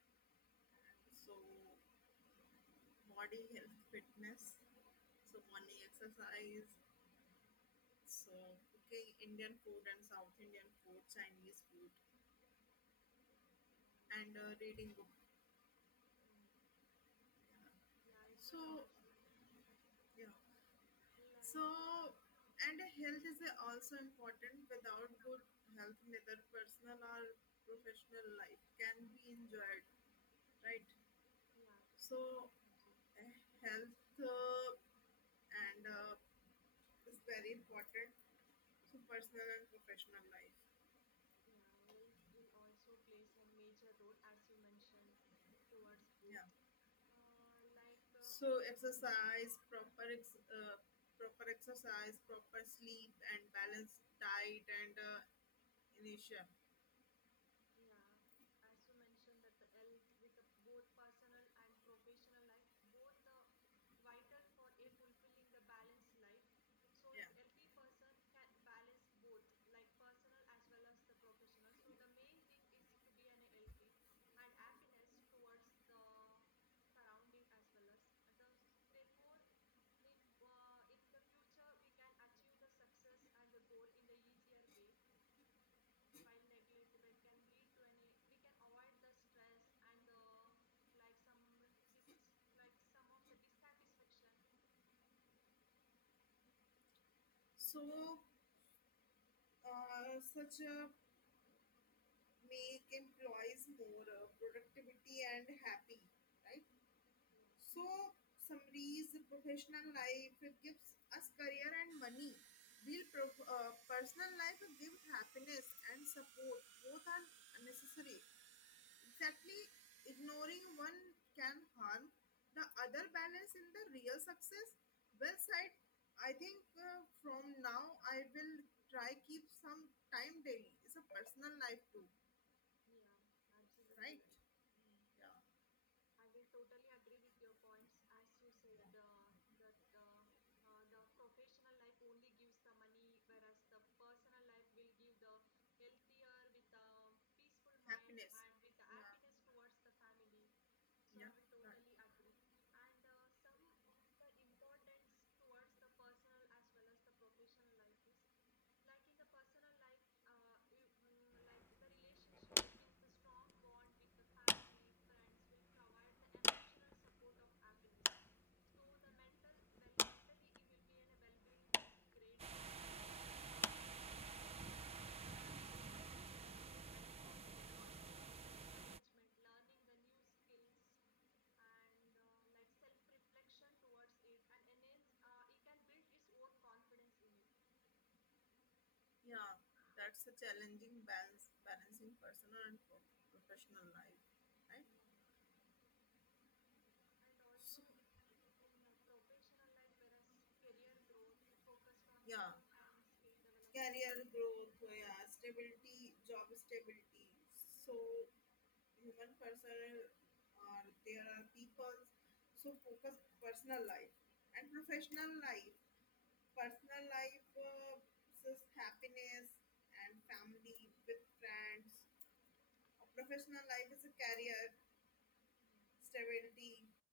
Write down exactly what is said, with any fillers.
So body health fitness, so morning exercise, so cooking Indian food and South Indian food, Chinese food, and uh, reading book. Like So yeah, like so and health is also important. Without good health, neither personal or professional life can be enjoyed, right? yeah, So uh, health uh, and uh, is very important to personal and professional life. yeah, health will also plays a major role as you mentioned towards both. Yeah. Uh, like uh, So exercise, proper ex- uh, proper exercise, proper sleep, and balanced diet and uh, initial. Yeah, as you mentioned that the health with the both personal and professional life, both the vital for a fulfilling the balanced life. So Yeah. healthy person can balance both, like personal as well as the professional. So the main thing is to be an healthy and happiness towards the surrounding as well as the therefore in uh, in the future we can achieve the success and the goal in the easier way while neglect that can lead to any we can avoid the stress and the like some dis, like some of the dissatisfaction. So uh, such a make employees more uh, productivity and happy, right? Yeah, So summaries professional life it gives us career and money. While pro- uh, personal life gives happiness and support. Both are necessary. Exactly, ignoring one can harm the other. Balance in the real success. Well said. I think uh, from now I will try keep some time daily. It's a personal life too, yeah, absolutely right? right. Mm. Yeah. I will totally agree with your points. As you said, uh, that uh, uh, the professional life only gives the money, whereas the personal life will give the healthier with a peaceful mind Happiness. and with the Yeah. happiness towards the family. So I Yeah. will Right. totally agree. And uh, some of the importance towards the personal as well as the professional life is like in the personal life uh, you- mm, like the relationship begins the strong bond with the family friends will provide the emotional support of happiness. So the mental well mentally it will be in a well-being is great uh, and both the students will benefit with the time management learning the new skills and uh, like self reflection towards it and enhance uh, it can build its own confidence in it. Yeah. That's a challenging balance, balancing personal and pro- professional life, right? Yeah. And So also in a professional life whereas career growth focused on yeah, learning and skill development. career growth, oh yeah, stability, job stability. So human person are there are people. So focus personal life and professional life. Personal life uh, is happiness and family with friends. A professional life is a career Yeah, stability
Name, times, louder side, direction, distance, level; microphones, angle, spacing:
voice 1, 1.3-1.8 3.1-4.5 5.3-6.7 8.1-8.6 8.9-11.9 14.1-15.1 18.4-18.9 20.2-20.4 21.5-22.2 22.6-25.4 25.7-27.3 27.7-29.8 30.6-30.8 32.0-32.5 33.2-34.8 35.5-36.2 37.1-38.1 38.9-40.5 46.3-46.4 48.2-50.2 50.5-50.8 51.2-53.9 54.2-55.2 56.0-56.5 67.1-67.3 86.1-86.2 97.6-98.2 99.6-100.9 102.5-106.0 106.4-106.6 107.8-108.1 108.5-110.8 111.1-112.4 112.8-117.3 117.5-118.2 119.2-119.7 120.1-122.1 122.6-124.7 125.2-125.7 126.2-128.7 128.9-129.9 130.1-130.7 131.1-132.1 134.0-134.2 135.2-135.3 138.8-138.9 147.9-148.3 148.9-149.1 151.1-151.3 151.6-151.7 189.3-189.6 190.0-191.4 191.7-192.8 193.5-194.1 194.7-194.8 197.7-197.8 202.3-202.6 203.7-207.3 207.9-208.3 209.0-210.1 210.6-212.0 212.6-214.1 214.5-215.7 216.6-218.0 218.4-219.5 219.9-221.8 223.2-224.7 226.1-226.8, left 5 dB, 45° left, 2.3 m, -51 dB
voice 2, 13.8-14.7 16.2-16.6 16.9-17.0 18.0-19.4 21.2-22.6 23.1-23.2 25.2-25.5 31.5-31.9 32.6-33.1 41.5-45.2 45.7-46.5 46.8-48.7 49.4-49.9 57.8-58.2 58.6-63.6 64.0-66.5 66.9-74.0 74.4-76.5 76.9-79.6 80.0-85.0 86.2-94.4 107.3-107.6 113.2-113.6 117.6-117.7 119.6-119.9 122.9-123.2 132.9-134.3 134.8-135.1 136.2-140.3 140.6-150.5 151.1-152.4 152.7-158.2 158.8-168.1 168.8-174.7 175.3-176.0 176.4-181.0 181.6-187.4 189.8-190.0 190.5-190.6 194.8-195.2 197.2-198.0 198.6-201.4 201.7-204.7 207.9-208.3 214.8-215.1 222.8-223.0 225.6-226.0, left 3 dB, 75° left, 5.3 m, -70 dB
sound 1, 111.9-120.9, right 11 dB, 55° right, 2.7 m, -66 dB
sound 2, 161.3-176.4, left 3 dB, 10° left, 0.5 m, -49 dB
sound 3, 172.4-179.0, right 4 dB, 30° right, 1.2 m, -52 dB
head